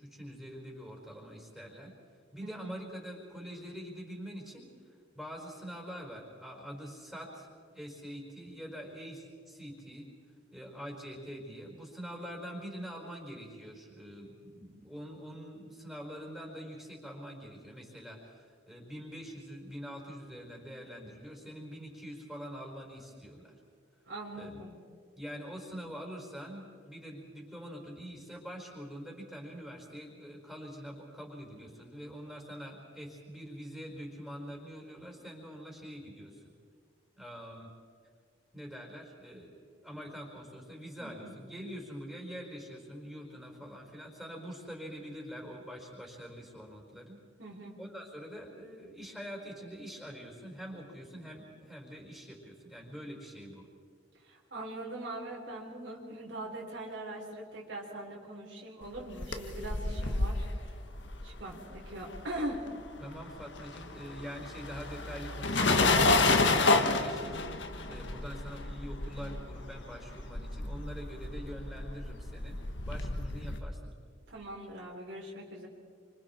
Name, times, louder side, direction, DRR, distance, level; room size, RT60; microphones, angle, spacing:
voice 1, 0.0-1.9 2.3-4.7 5.1-7.5 7.7-10.1 10.5-23.6 24.3-24.6 25.1-36.4 37.2-37.7 38.5-47.2 47.8-53.7 63.0-72.6 72.8-73.9, equal, 5° right, -1 dB, 4.7 m, -45 dB
voice 2, 24.1-24.8 41.0-41.4 47.4-47.7 54.2-60.4 61.2-62.6 67.9-68.2 74.3-75.7, right 1 dB, 70° right, -2 dB, 4.0 m, -41 dB
sound 1, 59.0-62.6 62.9-73.6, left 3 dB, 70° left, 1.5 m, -30 dB
29.5 x 26.0 x 4.4 m, 2.1 s
head